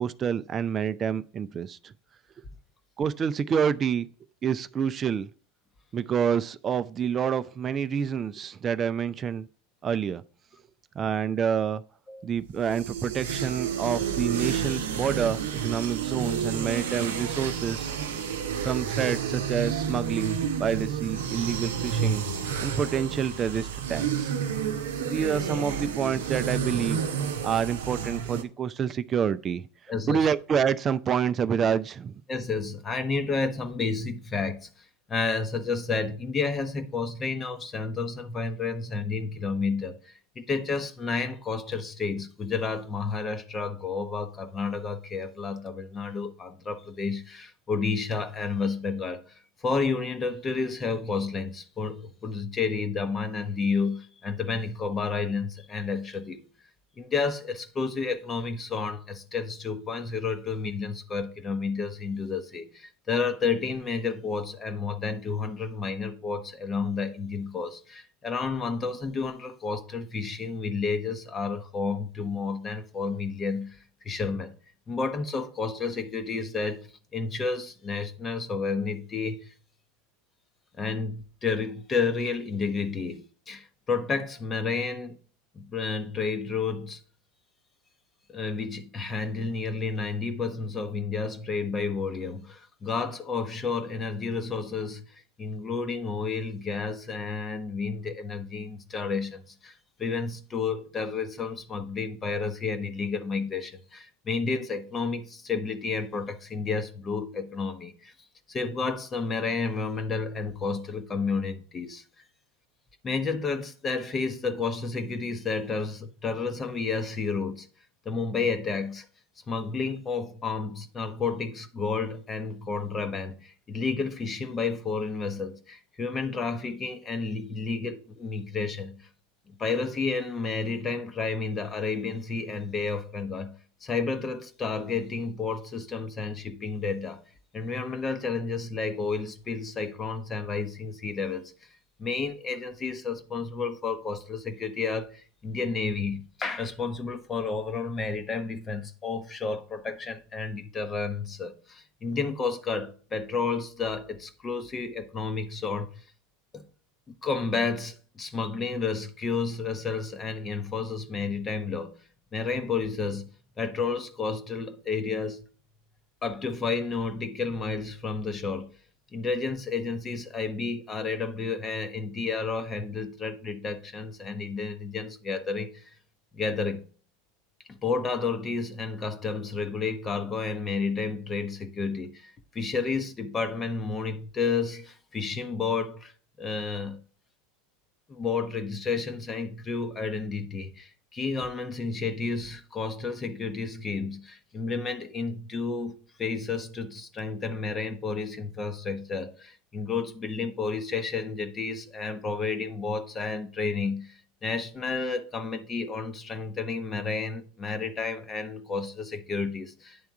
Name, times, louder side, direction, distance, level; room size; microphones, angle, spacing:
voice 1, 0.0-1.9 3.0-4.1 4.4-5.3 5.9-9.5 9.8-10.2 11.0-11.8 12.2-17.9 18.6-22.2 22.6-24.3 25.0-27.0 27.4-29.7 30.1-32.1, right 7 dB, 30° right, 0.4 m, -28 dB
zombie ambient (fallen valkiria), 12.5-28.4, right 7 dB, 75° right, 0.7 m, -30 dB
voice 2, 29.9-30.3 32.3-34.7 35.1-49.2 49.6-56.4 57.0-73.8 74.0-74.5 74.9-79.5 80.8-85.2 85.6-87.0 88.3-99.7 100.0-108.1 108.5-112.0 113.0-117.7 118.0-119.0 119.5-129.0 129.6-133.6 133.8-137.2 137.5-141.5 142.0-155.9 156.5-156.6 157.1-161.9 162.3-163.2 163.6-165.4 166.2-168.7 169.1-175.9 176.3-176.8 177.7-186.1 186.4-187.0 188.1-210.0, left 4 dB, 25° left, 0.8 m, -31 dB
9.4 x 3.5 x 4.6 m
hypercardioid pair, 85°, 0 cm